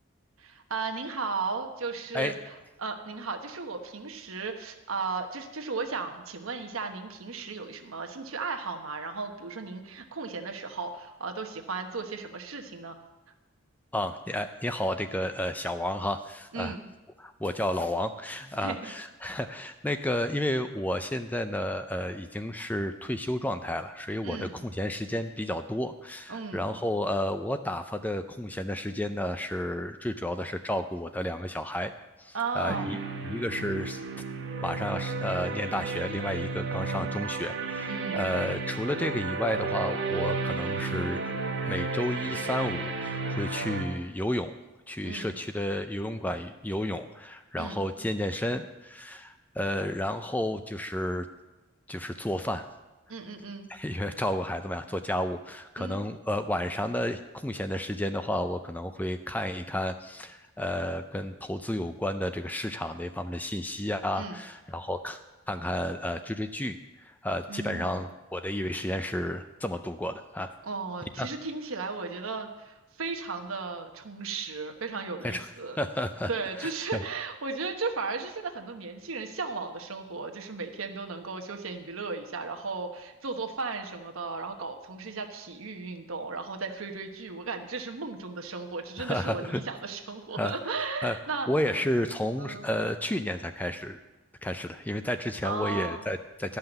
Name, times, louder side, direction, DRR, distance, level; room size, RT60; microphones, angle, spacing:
voice 1, 0.4-2.3 2.8-13.0 16.5-16.8 18.5-18.9 24.2-24.6 26.3-26.8 32.3-32.9 37.9-38.2 45.0-45.3 47.6-47.8 53.1-53.7 55.8-56.0 64.1-64.4 67.5-68.1 70.6-75.8 76.3-91.8 92.4-92.7 95.4-96.1, right 4 dB, 80° right, 5 dB, 1.1 m, -35 dB
voice 2, 13.9-16.7 17.2-31.9 32.2-33.0 33.2-34.0 34.6-41.2 41.7-44.6 44.9-51.3 51.9-52.7 53.7-65.2 65.5-70.5 71.2-71.3 75.2-75.5 75.8-76.3 76.6-77.0 89.0-89.6 90.4-90.5 91.0-91.2 91.5-94.0 94.4-96.6, left 1 dB, 10° left, 9 dB, 0.4 m, -32 dB
sound 1, 32.7-43.8, right 4 dB, 55° right, 1.3 m, -33 dB
12.0 x 5.7 x 7.9 m, 1.1 s
head